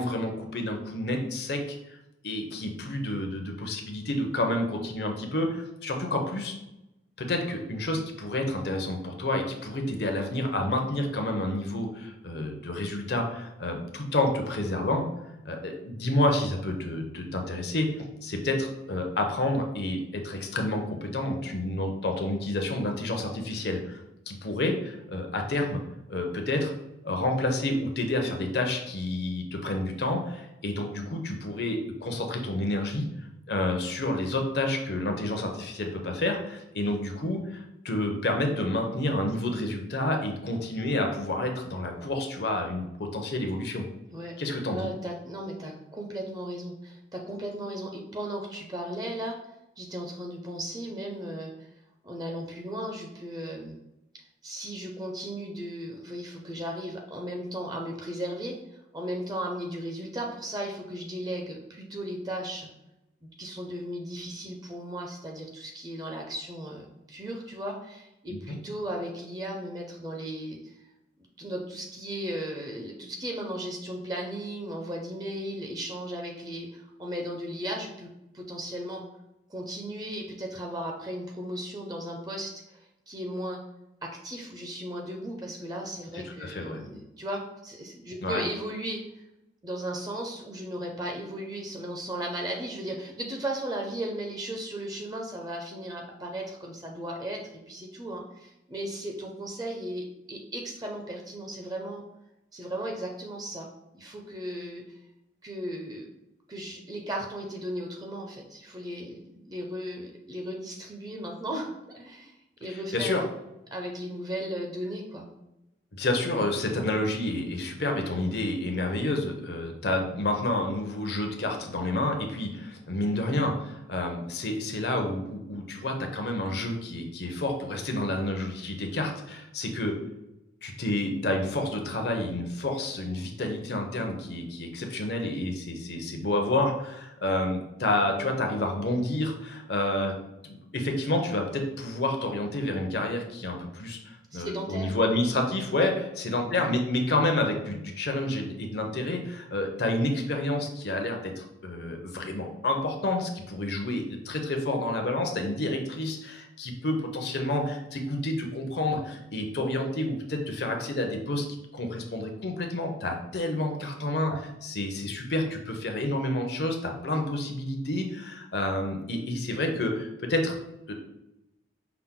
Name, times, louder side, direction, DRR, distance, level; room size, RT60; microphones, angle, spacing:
voice 1, 0.0-2.0 2.2-6.6 7.2-15.1 15.4-17.9 18.2-24.0 24.3-25.8 26.1-26.7 27.0-33.1 33.5-43.8 44.4-44.9 68.3-68.6 86.1-86.8 88.2-88.4 112.7-113.2 115.9-130.0 130.6-140.2 140.4-170.6 170.9-171.0, left 1 dB, 65° left, 4 dB, 0.7 m, -29 dB
voice 2, 44.7-49.4 49.8-51.5 52.0-53.8 54.4-62.7 63.2-70.7 71.4-79.0 79.5-83.6 84.0-89.2 89.6-102.0 102.5-103.7 103.9-104.8 105.4-106.1 106.5-113.2 113.7-115.3 144.3-144.9 145.7-145.9, right 1 dB, 20° right, 0 dB, 0.5 m, -36 dB
5.7 x 2.1 x 3.7 m, 0.90 s
head